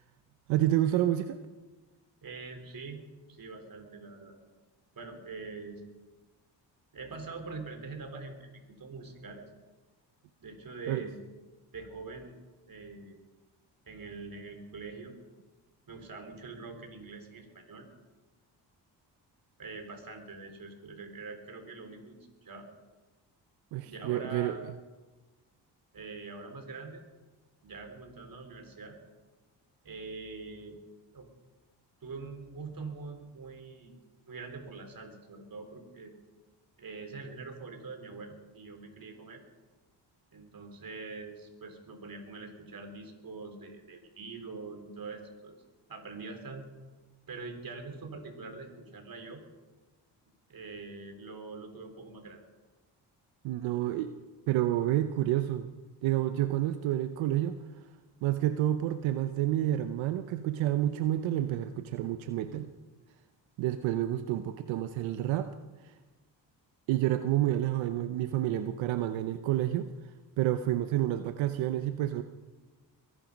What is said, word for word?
¿A ti te gusta la música? Eh, sí, sí, bastante, la verdad. Bueno, eh, he pasado por diferentes etapas en, en mis gustos musicales. De hecho, de, Claro. de joven, eh, en el, en el colegio, me gustaba mucho el rock en inglés y en español. Eh, bastante, de hecho, es- era, creo que lo único que escuchaba. Uy, Y yo, yo, ahora, eh, ahora más grande, ya como entrando a la universidad, eh, tuve un gusto muy, muy, muy grande por la salsa, sobre todo porque eh, ese es el género favorito de mi abuelo y yo me crié con él. Entonces, pues me ponía con él a escuchar discos de, de vinilo y todo esto. Entonces, aprendí bastante. Pero ya el gusto particular de escucharla yo eh, lo, lo tuve un poco más grande. no, y- pero ve, curioso. Digamos, yo cuando estuve en el colegio, más que todo por temas de mi hermano que escuchaba mucho metal, empecé a escuchar mucho metal. Después me gustó un poquito más el rap y yo era como muy alejado de mi, mi familia en Bucaramanga en el colegio, pero fuimos en unas vacaciones y pues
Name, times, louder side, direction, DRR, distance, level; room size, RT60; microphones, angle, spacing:
voice 1, 0.5-1.4 10.9-11.0 23.7-24.6 53.4-54.1 54.5-55.7 56.0-57.5 58.2-62.7 63.6-65.5 65.8-65.9 66.9-69.9 70.4-72.2, right 13 dB, 90° right, 9 dB, 0.8 m, -29 dB
voice 2, 2.2-4.4 4.9-5.8 6.9-8.5 8.8-9.4 10.4-11.2 11.7-12.3 12.7-13.2 13.9-15.1 15.9-17.9 19.6-22.2 22.4-22.7 23.8-24.6 25.9-27.0 27.6-29.0 29.8-30.8 31.1-31.3 32.0-34.0 34.3-36.1 36.8-39.4 40.3-45.6 45.9-46.7 47.3-49.4 50.5-52.4, right 3 dB, 50° right, 5 dB, 4.1 m, -44 dB
23.0 x 11.5 x 5.2 m, 1.2 s
supercardioid pair, 65°, 45 cm